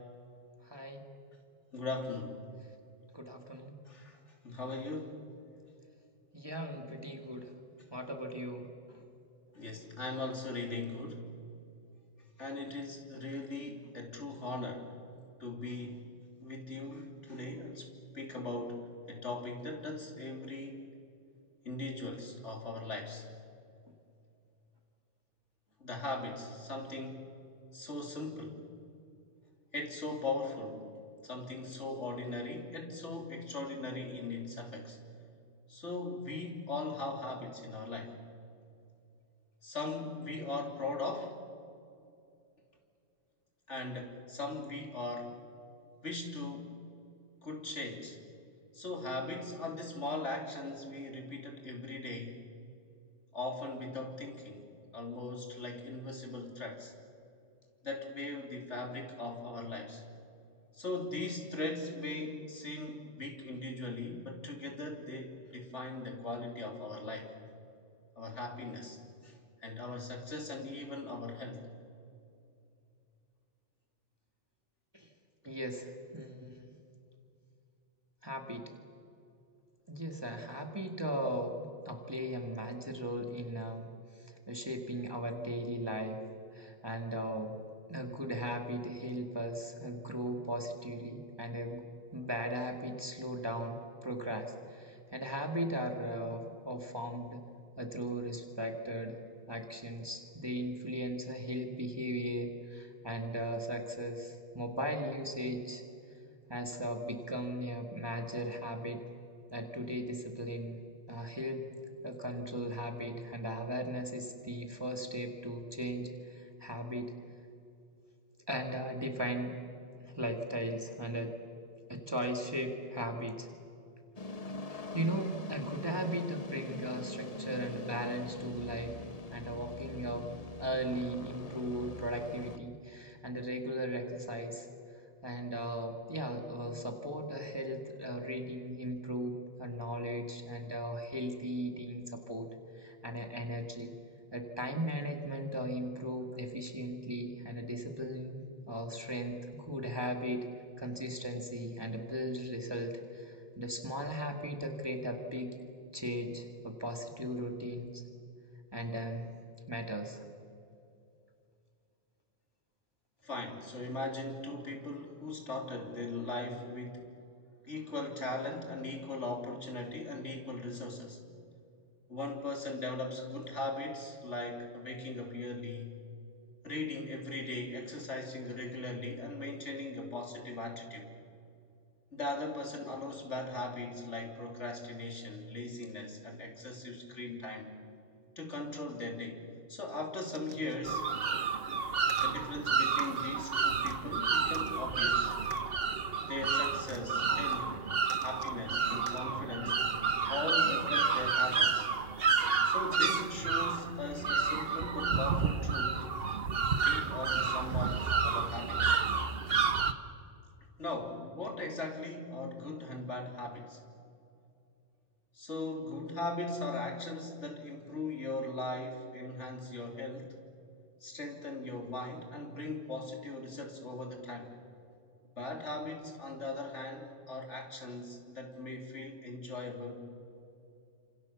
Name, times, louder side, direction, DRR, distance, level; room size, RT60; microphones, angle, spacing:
voice 1, 0.6-1.0 3.1-3.8 6.3-7.5 7.9-9.0 74.9-75.1 75.4-76.7 78.2-78.7 79.9-81.6 81.9-83.9 84.2-86.2 86.5-87.6 87.9-91.8 92.1-97.4 97.8-99.2 99.5-105.8 106.5-109.0 109.5-110.8 111.1-111.6 112.0-117.1 118.5-119.6 120.0-121.3 121.9-123.5 124.4-129.0 129.3-130.3 130.6-134.7 135.2-142.5 142.7-143.9 144.3-150.5 150.8-155.5 155.9-158.0 158.7-159.3 159.7-160.2, equal, 20° right, 3 dB, 2.1 m, -37 dB
voice 2, 1.7-2.4 3.9-5.3 9.5-11.3 12.4-14.9 15.4-16.0 16.4-20.8 21.7-23.3 25.8-27.3 27.7-28.6 29.7-30.9 31.2-35.0 35.7-38.2 39.6-41.4 43.7-45.4 46.0-46.7 47.4-48.2 48.7-52.4 53.3-56.9 57.8-60.0 60.7-67.3 68.2-69.0 69.2-69.3 69.6-71.7 163.2-167.0 167.7-171.2 172.1-176.0 176.6-181.1 182.1-187.8 188.4-189.4 189.7-191.1 192.2-195.3 196.3-197.8 198.2-199.8 200.3-201.9 202.6-206.1 206.7-209.0 210.8-213.8 215.3-220.4 221.0-224.6 225.4-229.9, left 2 dB, 60° left, 2 dB, 3.5 m, -39 dB
sound 1, 124.2-132.6, left 3 dB, 35° left, 0.8 m, -43 dB
sound 2, 190.2-190.8 192.0-192.3 193.0-193.1 193.9-194.0 194.5-194.7 195.5-195.6 196.9-197.0 198.1-198.6 199.1-199.2 200.1-200.2, right 6 dB, 80° right, 1.7 m, -48 dB
sound 3, 190.8-209.9, right 5 dB, 50° right, 1.3 m, -30 dB
29.0 x 27.5 x 7.2 m, 2.6 s
omnidirectional pair, 1.4 m